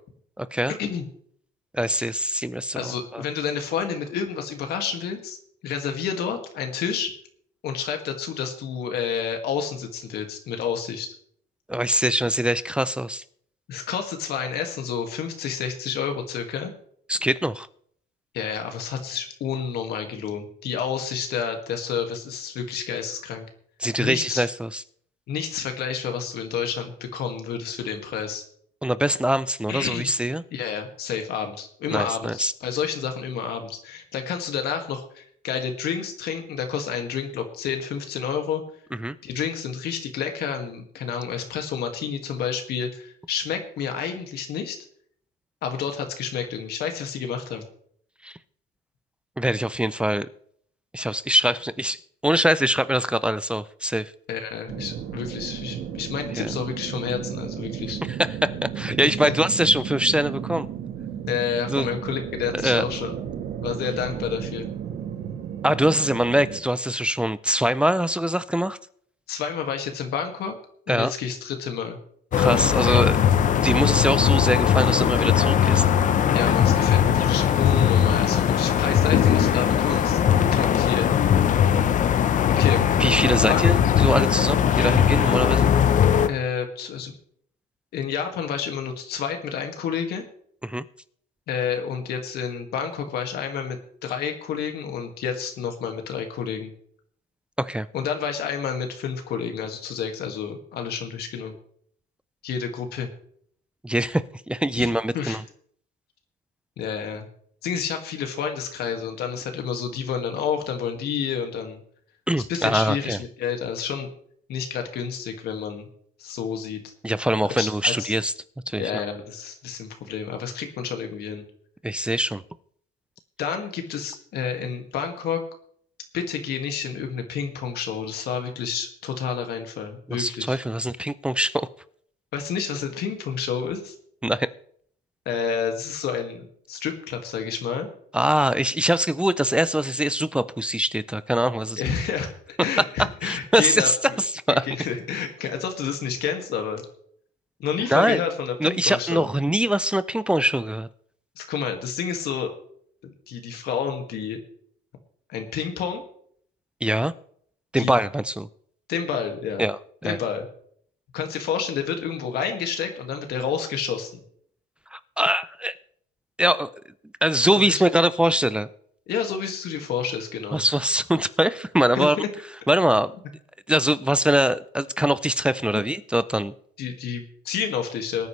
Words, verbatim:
Okay. I see, Theme Restaurant. Also, wenn du deine Freundin mit irgendwas überraschen willst, reservier dort einen Tisch und schreib dazu, dass du äh, außen sitzen willst, mit Aussicht. Aber ich sehe schon, das sieht echt krass aus. Es kostet zwar ein Essen so fünfzig, sechzig Euro circa. Es geht noch. Ja, ja, aber es hat sich unnormal gelohnt. Die Aussicht, der, der Service ist wirklich geisteskrank. Sieht richtig nice aus. Nichts vergleichbar, was du in Deutschland bekommen würdest für den Preis. Und am besten abends, oder? So wie ich sehe. Ja, ja, safe abends. Immer nice, abends. Nice. Bei solchen Sachen immer abends. Dann kannst du danach noch geile Drinks trinken. Da kostet ein Drink, glaube ich, zehn, fünfzehn Euro. Mhm. Die Drinks sind richtig lecker. Keine Ahnung, Espresso Martini zum Beispiel. Schmeckt mir eigentlich nicht. Aber dort hat es geschmeckt irgendwie. Ich weiß nicht, was die gemacht haben. Werde ich auf jeden Fall. Ich hab's, ich schreib's ich Ohne Scheiß, ich schreibe mir das gerade alles auf. Safe. Äh, ich, wirklich, ich, ich meine Tipps ja. auch wirklich vom Herzen, also wirklich. Ja, ich meine, du hast ja schon fünf Sterne bekommen. Äh, so, von meinem Kollegen, der hat es äh, auch schon. War sehr dankbar dafür. Ah, du hast es ja, man merkt, du hast es ja schon zweimal, hast du gesagt, gemacht? Zweimal war ich jetzt in Bangkok ja. und jetzt gehe ich das dritte Mal. Krass, also dir muss es ja auch so sehr gefallen, dass du immer wieder zurückgehst. Ja, man, es gefällt mir wirklich unnormal. Also wirklich Preis-Leistung, was du da bekommst. Okay. Wie viele seid ihr so alle zusammen, die da hingehen normalerweise? Äh, also in Japan war ich immer nur zu zweit mit einem Kollegen. Mhm. Äh, und jetzt in Bangkok war ich einmal mit drei Kollegen und jetzt nochmal mit drei Kollegen. Okay. Und dann war ich einmal mit fünf Kollegen, also zu sechs, also alle schon durchgenommen. Jede Gruppe. Je, ja, jeden mal mitgenommen. Ja, ja. Ich habe viele Freundeskreise und dann ist halt immer so, die wollen dann auch, dann wollen die und dann ist es ein bisschen ah, schwierig okay. mit Geld. Also ist schon nicht gerade günstig, wenn man so sieht. Ja, vor allem auch, wenn du als, studierst, natürlich. Ja, ja, das ist ein bisschen ein Problem, aber das kriegt man schon irgendwie hin. Ich sehe schon. Dann gibt es äh, in Bangkok, bitte geh nicht in irgendeine Ping-Pong-Show. Das war wirklich totaler Reinfall. Was zum Teufel, was ist eine Ping-Pong-Show? Weißt du nicht, was eine Ping-Pong-Show ist? Nein. Äh, es ist so ein Stripclub, sag ich mal. Ah, ich, ich hab's gegoogelt. Das erste, was ich sehe, ist Super Pussy steht da. Keine Ahnung, was es ist. Was ist das, Mann? Als ob du das nicht kennst, aber noch nie von Nein, gehört von der Ping-Pong-Show. Ich habe noch nie was von einer Ping-Pong-Show gehört. Also, guck mal, das Ding ist so, die, die Frauen, die ein Ping-Pong. Ja, den die, Ball, meinst du? Den Ball, ja. ja den ja. Ball. Du kannst dir vorstellen, der wird irgendwo reingesteckt und dann wird der rausgeschossen. Ah, ja, also so wie ich es mir gerade vorstelle. Ja, so wie es du dir vorstellst, genau. Was, was zum Teufel, Mann? Aber warte mal, also was, wenn er, kann auch dich treffen, oder wie? Dort dann. Die, die zielen auf dich, ja.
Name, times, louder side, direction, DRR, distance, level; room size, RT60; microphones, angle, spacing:
voice 1, 0.4-0.8 1.7-3.2 11.7-13.2 17.1-17.7 23.8-24.8 28.8-30.4 31.9-32.5 39.0-39.1 48.2-48.4 49.4-50.3 50.9-54.1 56.4-56.5 58.1-60.7 61.7-61.9 62.6-62.8 65.6-68.8 70.9-71.1 72.4-73.3 73.6-75.9 83.0-85.7 90.6-90.8 97.6-97.9 103.8-105.4 112.3-113.2 117.0-118.3 118.7-118.9 121.8-122.4 130.1-131.7 134.2-134.5 138.1-141.8 143.2-144.0 144.5-144.7 147.9-148.2 148.6-150.9 156.8-157.1 157.7-158.5 159.6-160.2 164.9-165.7 166.4-166.7 167.2-168.7 170.5-172.2 172.7-173.1 173.7-176.5, equal, 5° right, 15 dB, 0.4 m, -23 dB
voice 2, 2.8-5.4 5.6-7.1 7.6-11.1 13.7-16.7 18.3-23.5 24.0-24.4 25.3-28.4 29.7-30.1 30.5-38.6 39.2-44.8 45.6-47.6 54.3-58.0 59.2-59.3 61.3-63.2 63.6-64.7 69.3-70.5 70.9-72.0 76.3-80.2 80.5-81.1 82.5-82.8 83.5-83.7 86.2-87.1 87.9-90.2 91.5-96.7 97.9-101.5 102.4-103.1 104.8-104.9 105.1-105.4 106.8-107.3 107.6-111.8 112.5-114.1 114.5-115.9 116.2-116.9 117.6-118.1 118.8-121.4 123.4-125.4 126.1-130.6 132.3-133.9 135.3-137.9 141.8-144.2 144.5-146.8 147.6-149.3 151.4-152.5 153.0-154.4 155.3-156.0 157.8-157.9 158.9-159.6 160.0-160.5 161.1-164.1 167.7-167.8 169.1-170.6 171.9-172.3 176.8-178.3, left 7 dB, 70° left, 4 dB, 2.1 m, -29 dB
sound 1, 54.7-66.6, right 9 dB, 70° right, 1.5 m, -33 dB
sound 2, 72.3-86.3, left 9 dB, 50° left, 0.8 m, -19 dB
22.0 x 9.3 x 3.3 m, 0.64 s
cardioid pair, 110°, 17 cm